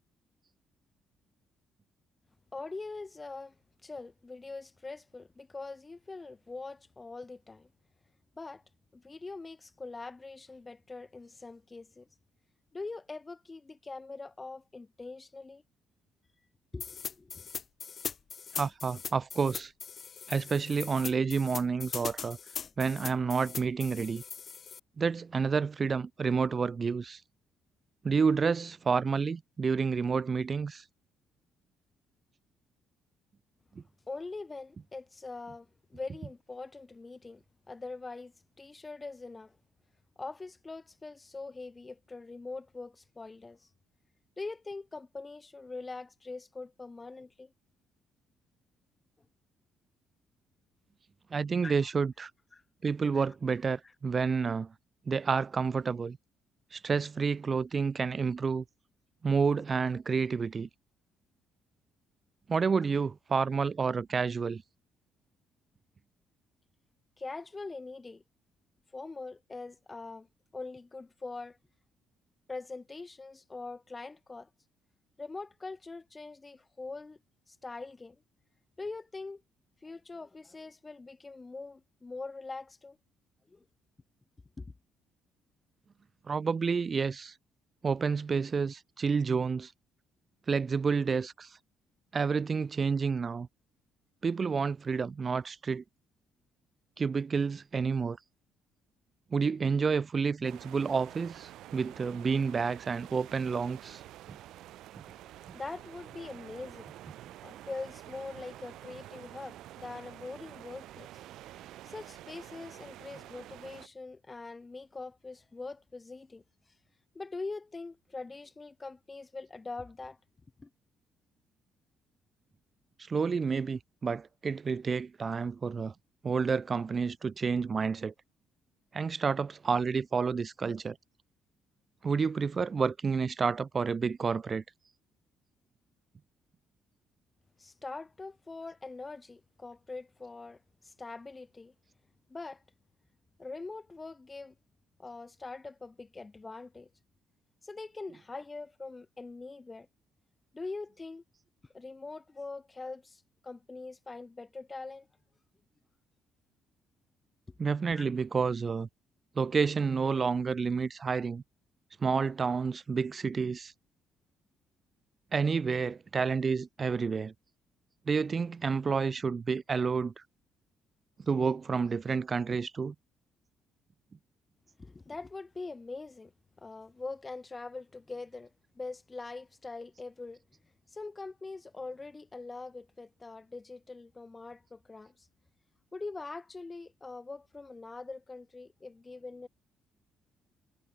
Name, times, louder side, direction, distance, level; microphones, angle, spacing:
voice 1, 2.5-3.6 3.8-7.7 8.4-8.6 8.9-12.1 12.7-15.6 16.7-17.5 34.1-39.6 40.2-43.7 44.4-47.5 51.6-51.9 52.5-52.6 53.1-53.2 67.2-68.2 68.9-70.3 70.5-71.6 72.5-74.5 75.2-77.2 77.5-78.2 78.8-79.4 79.8-83.0 83.5-83.6 84.6-84.7 105.1-106.9 107.4-111.2 111.9-116.4 117.1-120.2 120.6-120.7 137.6-141.7 142.3-142.6 143.4-144.6 145.0-146.9 147.6-149.9 150.5-151.2 151.7-155.1 157.5-157.6 157.9-158.1 174.8-176.3 176.6-178.5 178.8-180.4 180.9-185.3 185.9-189.5, left 3 dB, 25° left, 3.6 m, -43 dB
sound 1, 16.8-24.8, left 6 dB, 50° left, 2.2 m, -40 dB
voice 2, 18.5-19.7 20.3-22.4 22.8-24.2 25.0-27.2 28.0-30.8 51.3-52.3 52.8-54.7 55.1-56.2 56.7-58.6 59.2-60.7 62.5-64.6 86.3-87.3 87.8-89.7 90.5-91.6 92.1-93.5 94.2-95.8 97.0-98.2 99.3-104.0 104.3-104.4 123.0-125.9 126.2-128.1 128.9-131.0 132.0-134.6 157.6-158.9 159.4-161.4 162.0-163.7 165.3-167.3 168.1-170.1 171.3-172.9, right 5 dB, 40° right, 1.9 m, -29 dB
sound 2, 100.4-113.9, right 14 dB, 75° right, 3.3 m, -49 dB
supercardioid pair, 65°, 0 cm